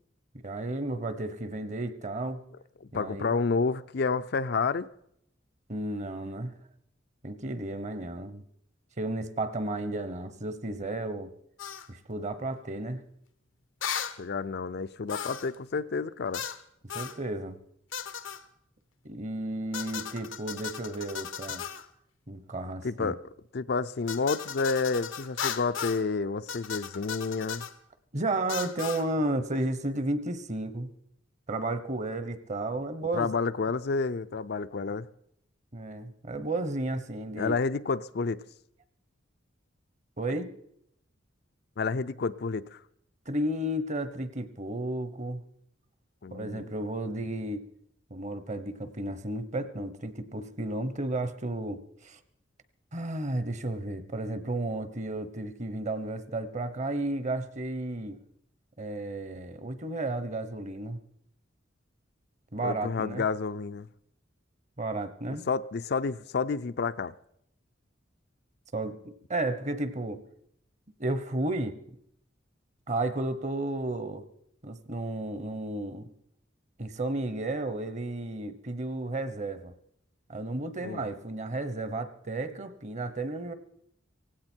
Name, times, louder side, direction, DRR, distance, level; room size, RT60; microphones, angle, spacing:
voice 1, 0.4-2.4 2.9-3.3 5.7-6.5 7.2-8.4 9.0-11.3 11.9-13.0 16.9-17.6 19.0-21.6 22.3-23.2 28.1-30.9 31.5-33.3 35.7-37.6 40.2-40.5 43.3-45.4 46.3-47.6 48.1-52.2 52.9-58.2 58.8-61.0 62.5-63.3 64.8-65.4 68.7-70.2 71.0-71.8 72.9-74.2 74.6-76.1 76.8-79.7 80.3-83.5, right 2 dB, 40° right, 13 dB, 1.0 m, -33 dB
voice 2, 2.8-4.9 14.2-16.4 22.8-23.2 23.5-27.7 33.1-35.1 37.4-38.4 41.8-42.8 46.2-46.7 62.6-63.9 65.5-67.1 80.8-81.1, left 4 dB, 60° left, 12 dB, 0.5 m, -30 dB
sound 1, 11.6-11.9 13.8-14.2 15.1-15.6 16.3-16.6 16.9-17.2 17.9-18.4 19.7-21.9 24.1-26.0 26.5-27.7 28.5-29.1, left 8 dB, 90° left, 0.9 m, -36 dB
17.5 x 16.5 x 4.5 m, 0.74 s
head